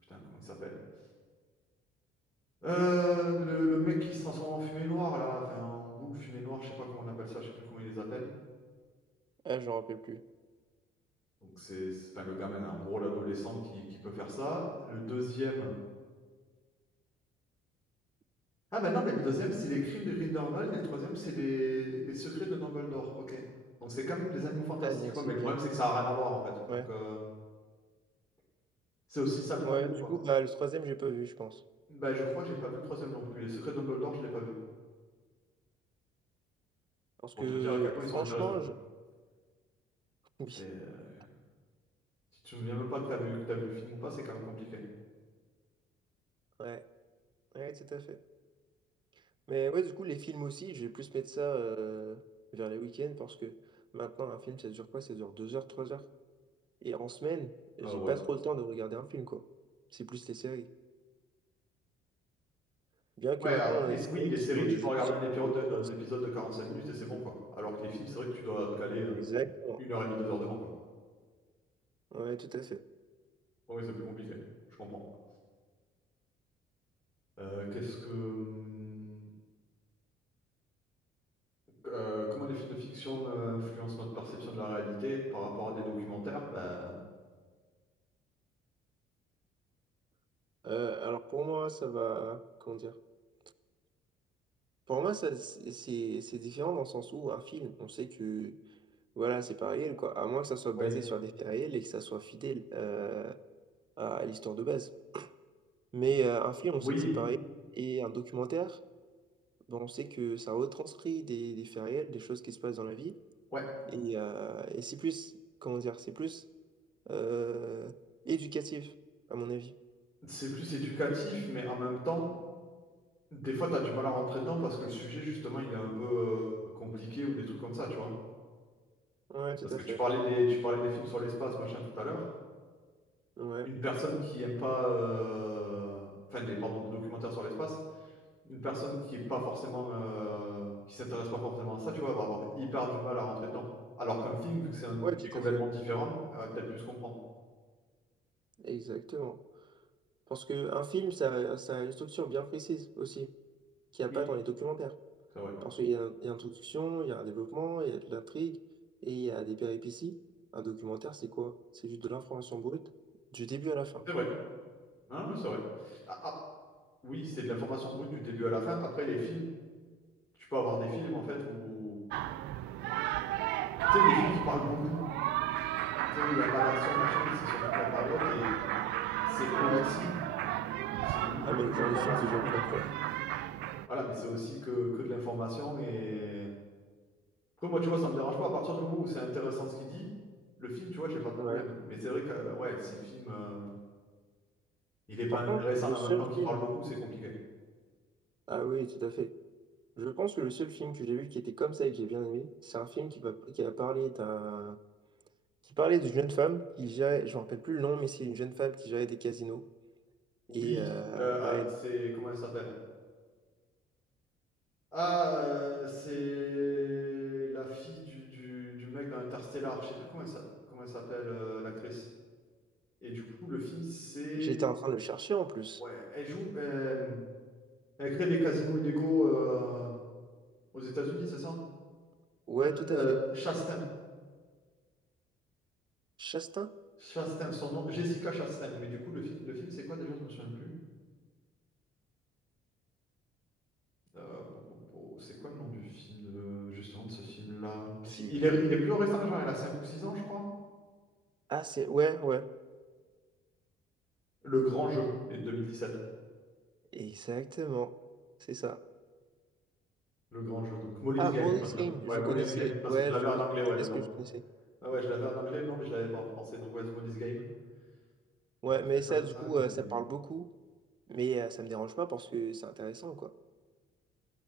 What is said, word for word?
Putain, comment il s'appelle? Euh, le, le mec qui se transforme en fumée noire, là, enfin, en boule, fumée noire, je sais pas comment on appelle ça, je sais plus comment ils les appellent. Ah, je me rappelle plus. Donc c'est, c'est enfin, le gamin, en gros, l'adolescent qui, qui peut faire ça. Le deuxième... Ah ben non, mais le deuxième, c'est les crimes de Grindelwald, et le troisième, c'est les, les secrets de Dumbledore, ok. Donc c'est quand même des animaux fantastiques, ouais, mais le problème, c'est que ça n'a rien à voir, en fait. Ouais. Donc, euh... c'est aussi ça le problème. Ouais, du coup, bah, le troisième, j'ai pas vu, je pense. Bah, je crois que j'ai pas vu le troisième non plus. Les secrets de Dumbledore, je l'ai pas vu. Parce que, dire, franchement, je... oui. Et, euh... si tu ne me souviens même pas que tu as vu, que vu le film ou pas, c'est quand même compliqué. Ouais, ouais, tout à fait. Mais ouais, du coup, les films aussi, je vais plus mettre ça euh, vers les week-ends parce que maintenant, un film, ça dure quoi? Ça dure deux heures, trois heures. Et en semaine, j'ai ah, ouais. pas trop le temps de regarder un film, quoi. C'est plus les séries. Bien que ouais, alors, les, oui, les séries, tu peux regarder un épisode de, un épisode de quarante-cinq minutes et c'est bon, quoi. Alors que les films, c'est vrai que tu dois te caler Exactement. une heure et demie, deux heures devant, quoi. Ouais, tout à fait. Oui, c'est plus compliqué, je comprends. Euh, Qu'est-ce que... Euh, comment les films de fiction euh, influencent notre perception de la réalité par rapport à des documentaires? Ben... Euh, alors pour moi, ça va... Comment dire? Pour moi, ça, c'est c'est différent dans le sens où un film, on sait que voilà, c'est pas réel, quoi. À moins que ça soit basé Oui. sur des faits réels et que ça soit fidèle euh, à l'histoire de base. Mais euh, un film, on sait que c'est pas réel. Oui. Et un documentaire, ben, on sait que ça retranscrit des, des faits réels, des choses qui se passent dans la vie. Ouais. Et, euh, et c'est plus, comment dire, c'est plus euh, éducatif, à mon avis. C'est plus éducatif, mais en même temps, des fois, tu as du mal à rentrer dedans parce que le sujet, justement, il est un peu euh, compliqué ou des trucs comme ça, tu vois. Ouais, tout Parce à que tu fait. parlais des, tu parlais des films sur l'espace, machin, tout à l'heure. Ouais. Une personne qui aime pas... euh, Enfin, des, pardon, des documentaires sur l'espace, une personne qui est pas forcément... euh, qui s'intéresse pas forcément à ça, tu vois, va avoir hyper du mal à rentrer dedans. Alors qu'un film, vu que c'est un Ouais, truc qui est tout à fait. complètement différent, elle va peut-être plus comprendre. Exactement. Parce qu'un film, ça, ça a une structure bien précise aussi, qu'il n'y a pas dans les Oui, documentaires. c'est vrai. Parce qu'il y a il y a une introduction, il y a un développement, il y a de l'intrigue et il y a des péripéties. Un documentaire, c'est quoi? C'est juste de l'information brute, du début à la fin. C'est vrai. Non, mais c'est vrai. Ah, ah, oui, c'est de l'information brute du début à la fin. Après, les films, tu peux avoir des films, en fait, où... Tu sais, des films qui parlent beaucoup. Tu sais, il n'y a pas d'action, machin, mais c'est sur la parole et c'est aussi... Ah, mais le genre de film que j'aime bien, quoi. Voilà, mais c'est aussi que, que de l'information et... Après, moi, tu vois, ça me dérange pas. À partir du moment où c'est intéressant ce qu'il dit, le film, tu vois, j'ai pas de Ouais. problème. Mais c'est vrai que, euh, ouais, si le film, euh, il est pas Par contre, intéressant le en même seul temps qu'il parle film... beaucoup, c'est compliqué. Ah oui, tout à fait. Je pense que le seul film que j'ai vu qui était comme ça et que j'ai bien aimé, c'est un film qui va, qui a parlé d'un, qui parlait d'une jeune femme qui gérait, je me rappelle plus le nom, mais c'est une jeune femme qui gérait des casinos. Et Oui, euh, bah, euh, elle- c'est... Comment elle s'appelle? Ah, euh, c'est la fille du, du, du mec dans Interstellar. Je sais plus comment elle s'a- comment elle s'appelle, euh, l'actrice. Et du coup, le film, j'étais en c'est... train de le chercher en plus. Ouais, elle joue... Elle, elle crée des casinos illégaux euh, aux États-Unis, c'est ça? Ouais, tout à fait. Euh, Chastain. Chastain? Chastain, son nom, Jessica Chastain. Mais du coup, le film, le film c'est quoi déjà? Je me souviens plus. Euh, c'est quoi le nom du film, euh, justement, de ce film-là? Si, il, est, il est plus récent, genre, il a cinq ou six ans, je crois. Ah, c'est... Ouais, ouais. Le Grand Jeu, de deux mille dix-sept. Exactement. C'est ça. Le Grand Jeu. Donc, Molly's Ah, Game. Molly's Game, Ouais, je Molly's connaissais. Game, parce que Ouais, je je l'avais en anglais, ouais. est-ce que je non. connaissais? Ah ouais, je l'avais en anglais, non, mais je l'avais pas en français. Donc, ouais, Molly's Game. Ouais, mais ça, Comme du ça. coup, euh, ça parle beaucoup. Mais euh, ça me dérange pas parce que c'est intéressant, quoi.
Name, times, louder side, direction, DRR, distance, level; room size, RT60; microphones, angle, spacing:
voice 1, 0.1-0.8 2.6-8.3 11.4-15.7 18.7-23.4 23.8-26.6 26.9-27.2 29.1-30.1 31.9-34.5 37.5-38.4 40.6-41.2 42.4-44.8 57.8-58.1 63.4-69.2 69.8-70.6 73.7-74.4 74.8-75.0 77.4-79.2 81.8-87.0 100.8-100.9 106.8-107.1 113.5-113.7 120.2-122.3 123.3-128.1 129.6-132.2 133.6-138.1 138.5-143.7 144.0-145.0 145.3-147.2 154.1-154.2 155.3-155.5 164.1-164.3 165.1-166.4 167.0-169.4 170.5-172.0 173.9-175.0 176.1-178.5 179.2-180.1 180.7-182.6 183.9-186.5 187.6-190.1 190.6-193.7 195.1-197.3 210.5-210.8 211.1-212.7 214.9-220.4 220.7-222.0 223.0-224.6 225.8-227.2 228.0-229.9 230.7-231.6 232.9-233.9 237.0-240.7 244.1-250.4 254.4-255.9 260.3-264.0 264.8-267.4 269.4-269.9, equal, 20° left, -6 dB, 4.6 m, -35 dB
voice 2, 9.4-10.2 24.8-25.6 26.7-26.9 29.6-31.6 37.2-38.7 40.4-40.6 46.6-46.8 47.5-48.2 49.5-52.2 52.5-53.5 53.9-56.1 56.8-57.5 57.8-59.4 59.9-60.7 63.2-64.9 65.4-65.8 69.1-69.8 72.1-72.8 90.6-92.9 94.9-98.6 99.2-103.4 104.0-105.3 105.9-107.4 107.7-108.8 109.7-113.1 113.9-115.3 115.6-116.4 117.1-117.9 118.3-118.9 119.3-119.7 129.3-130.0 133.4-133.7 145.0-145.6 148.6-149.4 150.3-153.3 153.9-154.9 155.6-158.6 159.0-160.2 160.5-161.5 161.8-162.8 163.3-164.0 179.5-179.9 181.4-183.0 191.4-191.7 195.3-196.6 198.5-199.3 200.0-204.8 205.6-209.7 210.5-211.7 224.3-225.8 232.5-233.2 236.2-236.7 248.0-248.3 251.5-252.5 256.9-257.9 258.5-258.8 261.2-263.3 263.8-264.4 268.6-270.5 271.1-273.3, right 6 dB, 30° right, 13 dB, 0.6 m, -35 dB
sound 1, 172.1-183.9, right 16 dB, 85° right, 0.5 m, -32 dB
15.5 x 10.5 x 7.2 m, 1.5 s
cardioid pair, 110°, 17 cm